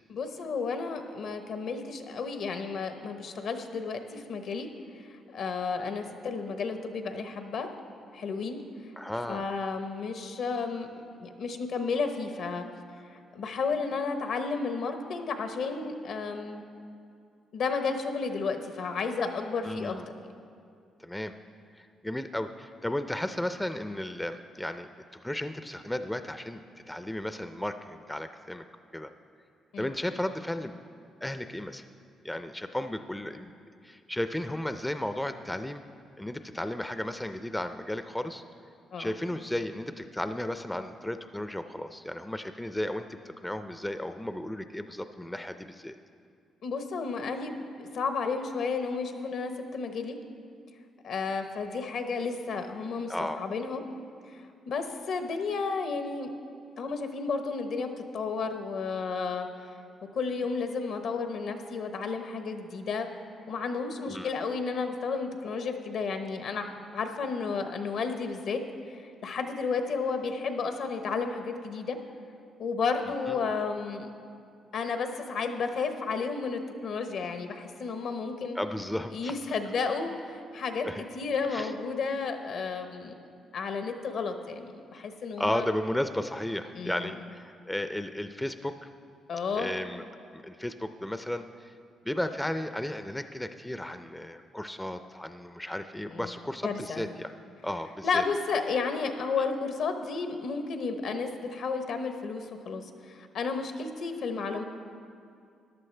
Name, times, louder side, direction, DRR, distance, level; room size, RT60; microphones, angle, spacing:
voice 1, 0.1-4.7 4.9-7.7 8.1-8.9 9.3-12.7 13.0-16.6 17.5-19.9 29.7-29.9 38.9-39.1 46.6-50.2 51.0-53.8 54.3-56.3 56.8-59.5 60.1-63.1 63.5-72.0 72.6-74.1 74.7-78.6 79.1-80.9 81.1-83.2 83.5-85.7 86.7-87.1 89.3-89.7 96.1-96.3 96.6-97.1 98.0-104.6, left 4 dB, 70° left, 7 dB, 1.0 m, -32 dB
voice 2, 9.0-9.5 19.6-20.0 21.0-21.3 21.7-24.9 25.2-28.6 28.9-29.1 29.8-30.8 31.2-31.8 32.2-33.5 33.8-35.8 36.2-38.4 39.0-46.0 53.1-53.4 64.1-64.3 73.3-73.6 78.6-79.3 80.8-81.0 81.5-81.7 84.9-85.0 85.4-88.9 89.5-90.0 90.3-91.7 92.1-97.3 97.6-98.2 99.4-99.5, left 1 dB, 10° left, 9 dB, 0.4 m, -34 dB
14.0 x 11.0 x 3.3 m, 2.4 s
cardioid pair, 90°, 0 cm